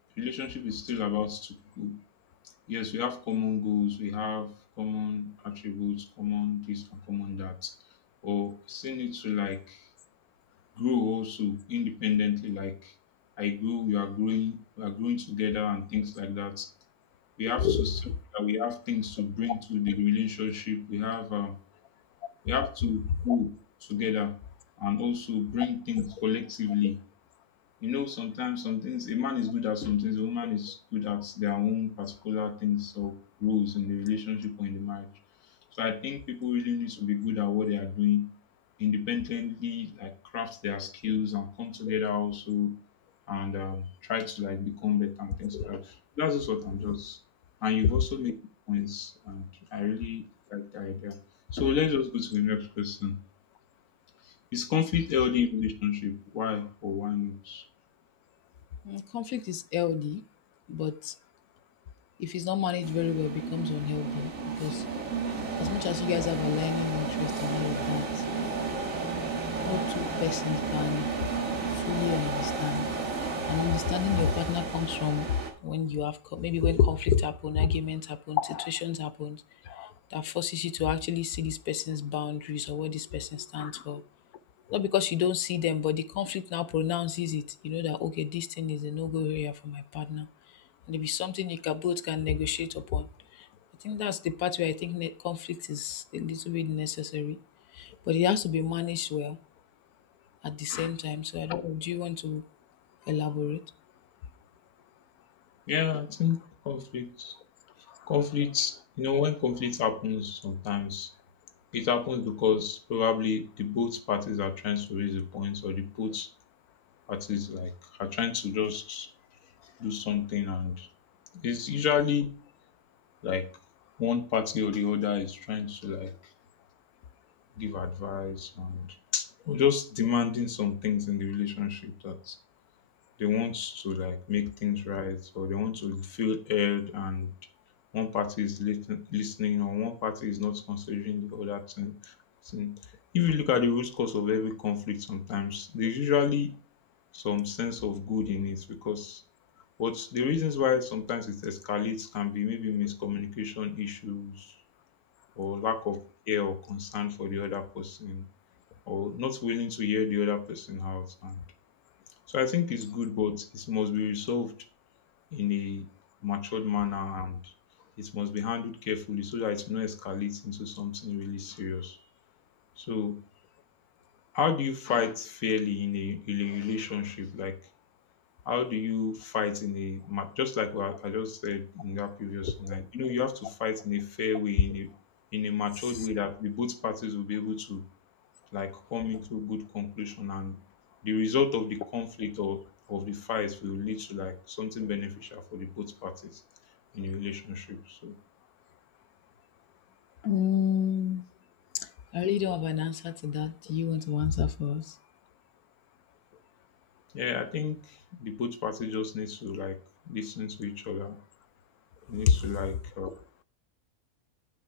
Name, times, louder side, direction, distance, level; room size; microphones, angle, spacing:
voice 1, 0.2-2.0 2.7-7.7 8.2-9.9 10.8-12.9 13.4-16.7 17.4-18.0 18.3-21.6 22.4-23.5 23.8-24.4 24.8-27.0 27.8-35.1 35.8-38.3 38.8-42.8 43.3-47.2 47.6-48.3 48.7-50.2 50.5-51.2 51.5-53.2 54.2-57.6 65.3-65.5 83.6-83.8 100.7-100.9 105.7-106.4 106.6-107.3 108.1-111.1 111.7-116.3 117.1-119.1 119.8-120.9 121.4-122.3 123.2-123.5 124.0-126.1 127.6-132.4 133.2-137.3 137.9-142.1 142.4-142.8 143.1-146.6 147.1-149.2 149.8-154.5 155.4-156.0 156.3-158.3 158.9-161.4 162.3-164.5 165.3-165.9 166.2-167.5 168.0-172.0 172.8-173.2 174.3-177.6 178.5-184.9 185.3-187.9 188.5-190.6 191.0-192.6 192.9-196.4 196.9-198.1 207.1-209.8 210.1-211.2 212.1-213.1, left 8 dB, 65° left, 1.4 m, -30 dB
voice 2, 17.5-17.9 23.3-23.4 45.5-45.7 58.8-60.2 60.7-61.1 62.2-64.3 64.6-64.8 65.6-68.2 69.6-71.1 71.7-72.9 73.5-75.3 75.6-79.4 79.7-84.0 84.7-90.3 90.9-93.1 93.8-97.4 97.8-99.4 100.4-102.4 103.1-103.6 182.4-182.7 185.9-186.1 200.2-201.2 201.7-201.9 202.1-204.9 212.3-212.7, left 9 dB, 80° left, 1.1 m, -30 dB
sound 1, 62.8-75.5, right 4 dB, 60° right, 1.9 m, -32 dB
9.7 x 6.0 x 4.7 m
omnidirectional pair, 1.6 m